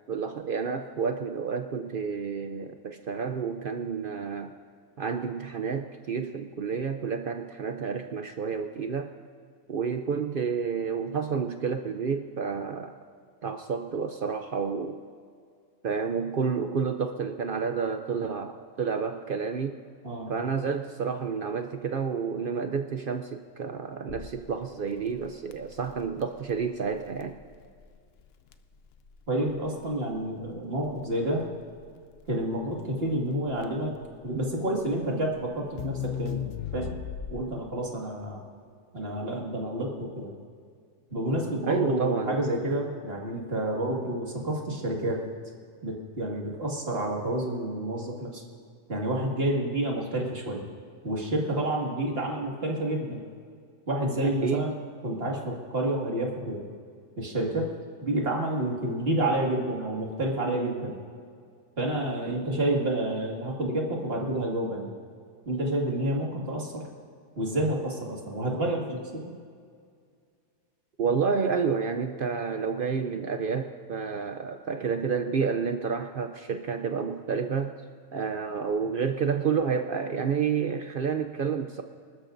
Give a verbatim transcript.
بالأخ يعني أنا في وقت من الأوقات كنت بشتغل، وكان عندي امتحانات كتير في الكلية. الكلية بتاعتي امتحاناتها رخمة شوية وتقيلة، وكنت وحصل مشكلة في البيت فتعصبت بقى الصراحة و- فاهم، وكل وكل الضغط اللي كان عليا ده طلع طلع بقى في كلامي. اه. فأنا زعلت الصراحة من عملت كده، وإن ما قدرتش أمسك نفسي في لحظة زي دي. بس صح كان الضغط شديد ساعتها يعني. طيب اصلا يعني موقف زي ده كان المفروض كفيل ان هو يعلمك، بس كويس ان انت رجعت فكرت في نفسك تاني، فاهم؟ وقلت انا خلاص، انا انا لا ده انا غلطت كده. بمناسبه أيوه برضه حاجه طبعا. زي كده، يعني انت برضه ثقافه الشركات بت يعني بتاثر على توازن الموظف نفسه. يعني واحد جاي من بيئه مختلفه شويه، والشركه طبعا بيئه عمل مختلفه جدا. واحد زي مثلا أكيد. كنت عايش في قريه ارياف كده، الشركات بيئه عمل يمكن جديده عليا جدا او مختلفه عليا جدا. فانا انت شايف بقى، هاخد اجابتك وبعد كده هجاوب انا. انت شايف ان هي ممكن تاثر، وازاي هتاثر اصلا وهتغير في شخصيتك؟ والله أيوه، يعني أنت لو جاي من أرياف ف- فكده كده البيئة اللي أنت رايحها في الشركة هتبقى مختلفة. آه، وغير كده كله هيبقى يعني، خلينا نتكلم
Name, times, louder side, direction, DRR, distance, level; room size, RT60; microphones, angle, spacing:
voice 1, 0.1-4.5 5.0-9.1 9.7-13.0 13.4-15.0 15.8-19.8 20.3-27.3 41.6-42.4 54.2-54.7 71.0-77.8 78.1-81.8, right 6 dB, 70° right, 7 dB, 0.5 m, -30 dB
Crackle, 24.1-37.7, left 10 dB, 65° left, 0.6 m, -39 dB
voice 2, 29.3-31.5 32.3-33.9 34.2-36.4 36.7-37.0 37.3-38.4 38.9-40.3 41.1-45.2 45.8-48.4 48.9-50.7 51.0-53.2 53.9-54.7 55.0-56.6 57.2-57.7 58.0-61.0 61.8-64.9 65.4-66.9 67.4-69.3, right 1 dB, 40° right, -1 dB, 2.3 m, -29 dB
25.5 x 13.0 x 2.6 m, 2.2 s
omnidirectional pair, 1.6 m